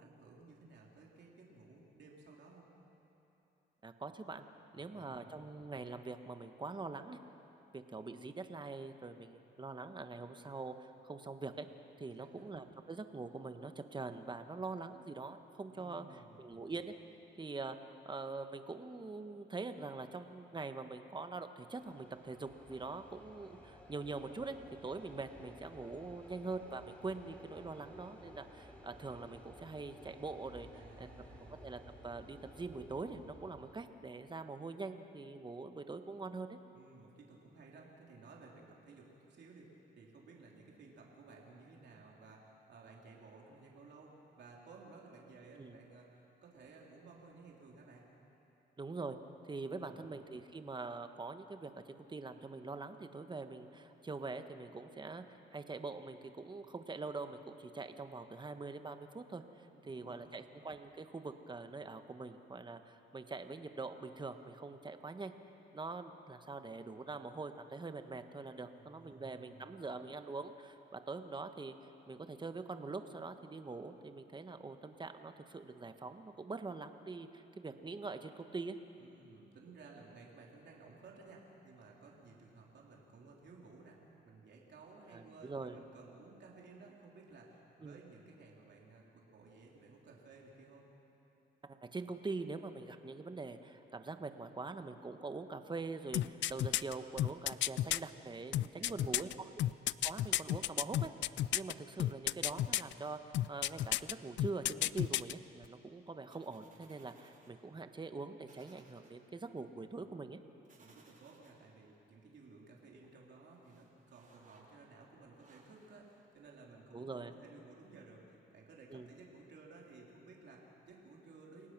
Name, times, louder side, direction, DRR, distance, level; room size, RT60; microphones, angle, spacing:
voice 1, 0.0-2.7 4.8-5.4 12.0-12.5 15.7-16.6 30.7-31.6 36.7-48.1 49.7-50.1 59.6-60.5 68.7-69.7 78.9-90.9 98.7-99.2 110.7-121.7, right 3 dB, 60° right, -2 dB, 3.3 m, -57 dB
voice 2, 3.8-4.4 4.7-7.2 7.7-11.7 12.0-16.9 17.4-17.8 18.0-24.6 24.8-31.1 31.6-36.6 45.6-45.7 48.8-49.2 49.5-65.3 65.7-71.7 72.1-78.8 85.1-85.8 87.8-88.0 91.7-99.5 100.0-103.2 103.5-110.4 116.9-117.3 118.9-119.1, right 3 dB, 25° right, 8 dB, 1.3 m, -44 dB
sound 1, 21.7-33.8, equal, 5° left, 3.1 m, -56 dB
sound 2, 96.1-98.0 98.5-101.7 102.0-102.9 103.3-104.1 104.4-105.3 105.6-105.7, left 13 dB, 65° left, 0.4 m, -32 dB
sound 3, 103.8-104.3 106.2-107.5 107.8-107.9 108.4-109.1 110.6-111.6 113.0-113.1 113.5-114.6 115.3-116.1, right 3 dB, 40° right, 4.6 m, -65 dB
28.5 x 17.5 x 6.1 m, 3.0 s
cardioid pair, 90°, 20 cm